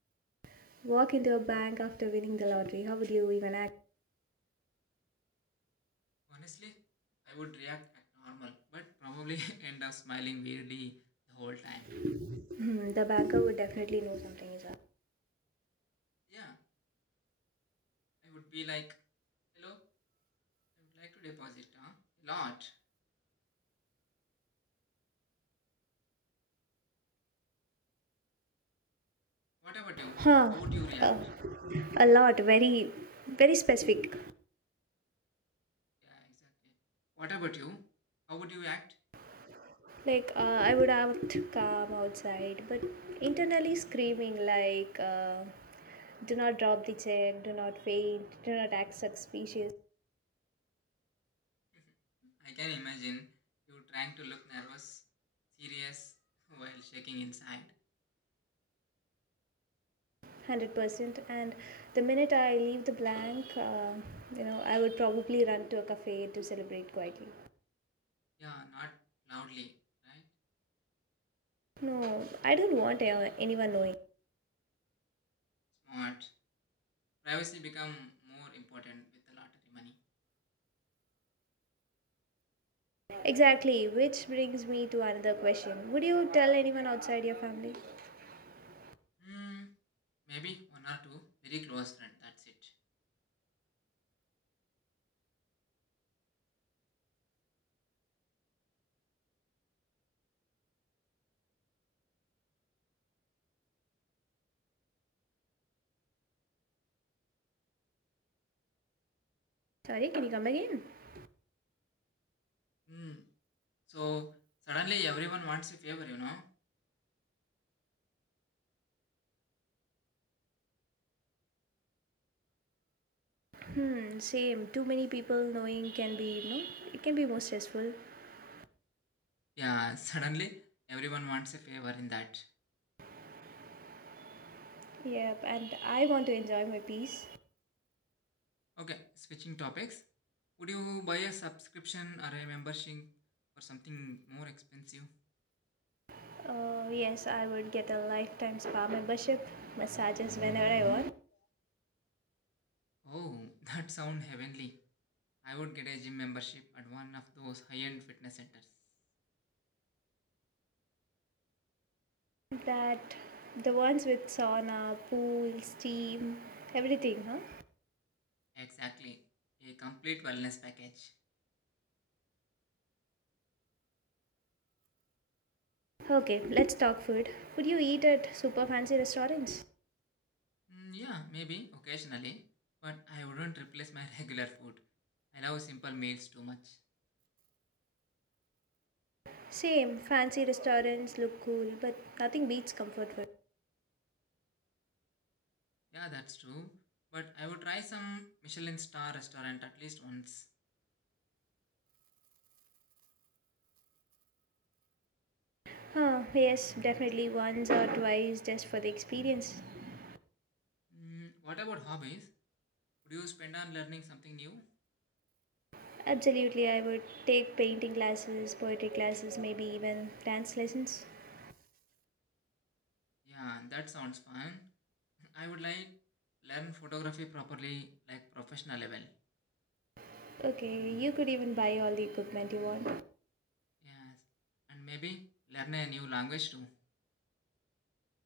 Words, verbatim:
Walk into a bank after winning the lottery. How would you even act? Honestly, I would react act normal, but probably end up smiling weirdly the whole time. Hmm, the banker would definitely know something is up. Yeah, I would be like, hello, I would like to deposit, huh? A lot. What about you? Huh. How would you react? A lot. Very, very specific. Yeah, exactly. What about you? How would you act? Like, uh, I would act calm outside, but internally screaming, like, uh, do not drop the check, do not faint, do not act suspicious. I can imagine you trying to look nervous, serious, while shaking inside. one hundred percent. And the minute I leave the blank, uh, you know, I would probably run to a cafe to celebrate quietly. Yeah, not loudly, right? No, I don't want uh, anyone knowing. Smart. Privacy become more important with the lottery money. Exactly, which brings me to another question. Would you tell anyone outside your family? Hmm, maybe one or two very close friend. That's it. Sorry, can you come again? Hmm. So suddenly everyone wants a favor, you know. Hmm, same. Too many people knowing can be, you know, it can be more stressful. Yeah, suddenly everyone wants a favor in that. Yep, and I want to enjoy my peace. Okay, switching topics. Would you buy a subscription or a membership for something more expensive? Uh, yes, I would get a lifetime spa membership, massages whenever I want. Oh, that sounds heavenly. I would get a gym membership at one of those high-end fitness centers. That the ones with sauna, pool, steam, everything, huh? Exactly. A complete wellness package. Okay, let's talk food. Would you eat at super fancy restaurants? Mm, yeah, maybe occasionally, but I wouldn't replace my regular food. I love simple meals too much. Same, fancy restaurants look cool, but nothing beats comfort food. Yeah, that's true. But I would try some Michelin star restaurant at least once. Huh, yes, definitely once or twice just for the experience. Mm, what about hobbies? Would you spend on learning something new? Absolutely, I would take painting classes, poetry classes, maybe even dance lessons. Yeah, that sounds fun. I would like learn photography properly, like professional level. Okay, you could even buy all the equipment you want. Yes, and maybe learn a new language too.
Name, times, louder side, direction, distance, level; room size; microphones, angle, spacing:
voice 1, 0.8-3.7 11.9-14.7 30.0-34.3 39.3-49.7 60.2-67.5 71.8-73.9 83.1-88.9 109.8-111.3 123.5-128.6 133.0-137.4 146.1-151.1 162.5-167.6 176.0-179.6 189.3-193.2 205.7-210.2 215.7-221.5 230.0-233.0, right 2 dB, 50° right, 1.0 m, -32 dB
voice 2, 6.3-6.8 7.3-11.0 11.3-11.9 16.3-16.6 18.2-19.0 19.6-19.8 20.9-22.7 29.6-30.2 30.5-31.1 32.6-32.7 36.0-36.5 37.2-37.8 38.3-38.9 51.7-51.8 52.2-53.3 53.7-55.0 55.6-56.1 56.5-57.7 68.4-68.9 69.3-69.7 70.0-70.2 75.9-76.3 77.2-80.0 89.2-89.7 90.3-92.7 112.9-113.3 113.9-114.4 114.7-116.5 129.6-132.5 138.8-140.0 140.6-143.1 143.6-145.1 153.0-154.8 155.4-158.7 164.3-164.4 168.6-169.2 169.6-171.1 180.7-182.4 182.8-184.8 185.3-186.8 195.9-196.7 197.1-200.4 207.0-207.1 210.9-212.3 213.1-214.7 223.3-224.6 225.2-225.9 226.4-229.1 233.8-234.2 234.7-235.2 235.5-236.7, left 4 dB, 80° left, 1.7 m, -43 dB
15.5 x 10.5 x 5.0 m
head